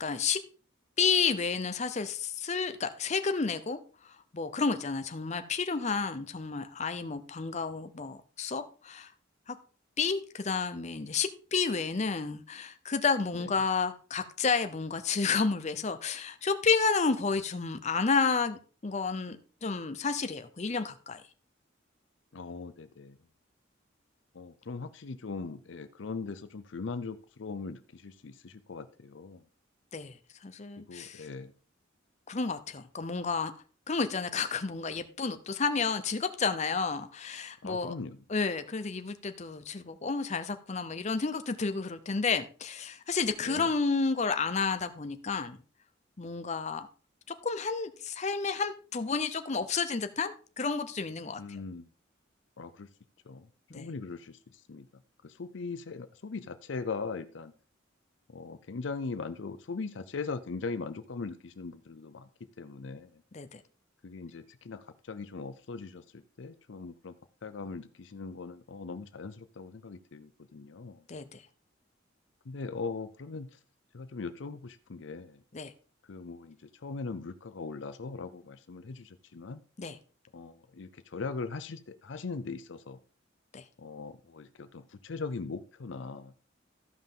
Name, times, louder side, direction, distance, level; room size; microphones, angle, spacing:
voice 1, 0.0-0.4 1.0-3.8 4.0-9.1 9.5-9.6 10.0-21.2 29.9-31.3 32.3-33.5 33.9-37.9 38.3-45.6 46.2-46.9 47.3-51.4 53.7-53.9 63.3-63.6 71.1-71.4 75.5-75.7 79.8-80.0 83.5-83.6, left 4 dB, 35° left, 0.7 m, -31 dB
voice 2, 22.3-23.2 24.3-29.4 30.9-31.5 37.6-38.2 43.4-43.7 51.4-51.9 52.6-52.9 53.3-53.5 53.8-54.9 55.2-57.5 58.3-62.3 62.6-63.2 64.0-67.1 67.4-71.0 72.5-73.6 73.9-75.4 76.1-79.6 80.3-83.0 83.8-86.3, left 4 dB, 70° left, 0.6 m, -40 dB
14.0 x 5.5 x 3.8 m
head